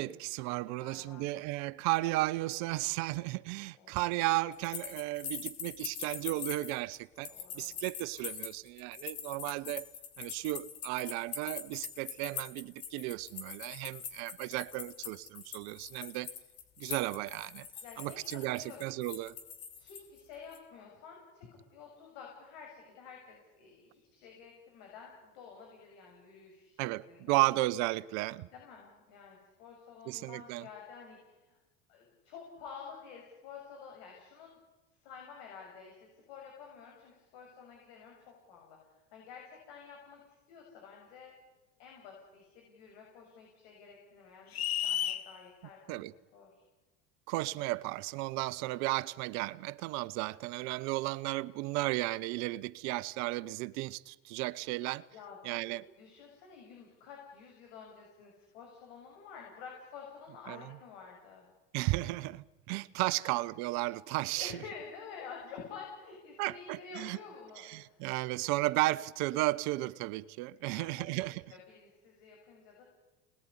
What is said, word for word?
etkisi var burada. Şimdi, eee, kar yağıyorsa sen kar yağarken, eee, bir gitmek işkence oluyor gerçekten. Bisiklet de süremiyorsun yani. Normalde, hani, şu aylarda bisikletle hemen bir gidip geliyorsun böyle. Hem, eee, bacaklarını çalıştırmış oluyorsun hem de güzel hava yani. Yani Ama kışın gerçekten katılıyorum. zor oluyor. Hiçbir şey yapmıyorsan çıkıp bir otuz dakika her şekilde herkes, iii, hiçbir şey gerektirmeden dolanabilir yani yürüyüş Evet, şeklinde. doğada özellikle. Değil mi? Yani spor salonundan Kesinlikle. ziyade, hani, çok pahalı diye spor salonu yani şunu saymam herhâlde, işte, spor yapamıyorum çünkü spor salonuna gidemiyorum, çok pahalı. Hani, gerçekten yapmak istiyorsa bence en basiti, işte, bir yürüme, koşma, hiçbir şey gerektirmeyen iki saniye gayet her türlü Tabii. spor. Koşma yaparsın, ondan sonra bir açma germe. Tamam zaten önemli olanlar bunlar yani ilerideki yaşlarda bizi dinç tutacak şeyler. Ya, tabii, Yani düşünsene yün kaç yüz yıl öncesini spor salonu mu vardı? Bırak spor salonu, alet mi vardı? Taş kaldırıyorlardı, taş. Değil mi ya? Yapan istediği gibi yapıyor bunu. Yani sonra bel fıtığı da atıyordur tabii ki. Tabii, tabii. Ya, bilinçsizce yapınca da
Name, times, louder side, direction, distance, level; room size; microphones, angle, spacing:
voice 1, 0.0-9.9 10.2-16.3 16.8-17.7 18.0-19.4 26.8-28.5 30.1-30.7 45.9-46.1 47.3-55.1 55.4-55.8 60.5-60.6 61.7-64.5 66.4-67.2 67.6-71.4, right 19 dB, 60° right, 1.0 m, -34 dB
voice 2, 0.8-1.4 3.8-4.2 7.3-7.7 17.8-18.9 19.7-27.4 28.5-31.6 31.9-34.6 35.0-41.4 41.8-44.6 44.8-46.0 46.3-46.6 55.1-61.5 63.1-63.4 64.3-68.0 70.6-72.8, left 6 dB, 70° left, 7.1 m, -50 dB
sound 1, 4.5-20.2 20.5-20.6, left 7 dB, 55° left, 4.7 m, -43 dB
sound 2, 44.5-45.2, left 11 dB, 90° left, 1.4 m, -31 dB
28.0 x 20.0 x 9.9 m
hypercardioid pair, 90°, 30 cm